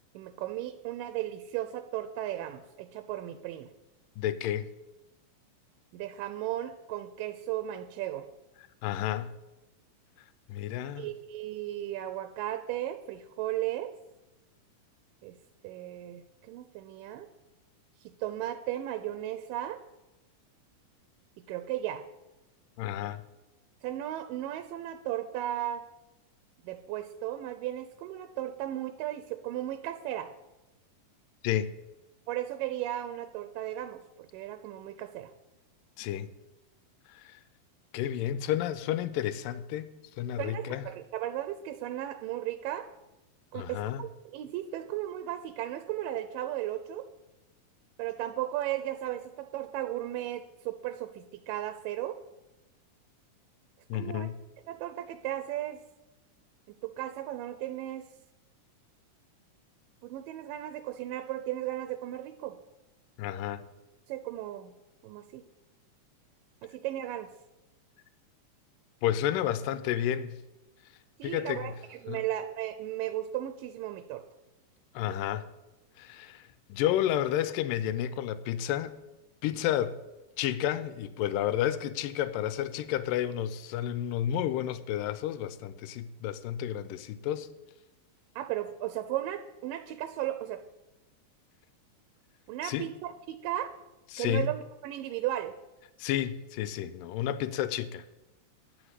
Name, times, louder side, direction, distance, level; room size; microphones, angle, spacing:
voice 1, 0.1-3.7 5.9-8.3 11.0-13.9 15.2-15.4 15.6-17.3 18.0-19.8 21.5-22.0 23.8-25.8 26.6-30.3 32.3-35.3 40.4-42.9 43.5-47.0 48.0-52.2 53.9-54.3 54.7-55.8 56.7-58.0 60.0-62.6 64.1-64.7 65.0-65.4 66.6-67.3 71.2-74.2 88.4-90.6 92.5-93.7 94.2-95.5, right 13 dB, 85° right, 2.3 m, -35 dB
voice 2, 4.2-4.7 8.8-9.3 10.5-11.1 22.8-23.2 31.4-31.7 36.0-36.3 37.1-37.4 37.9-39.9 40.2-40.8 43.5-44.0 53.9-54.4 63.2-63.6 69.0-70.4 71.2-71.6 72.1-72.2 74.9-75.5 76.0-79.0 79.4-80.0 80.4-87.5 92.6-92.9 94.1-94.5 96.0-98.0, left 11 dB, 85° left, 2.3 m, -31 dB
11.0 x 8.0 x 8.1 m
omnidirectional pair, 3.9 m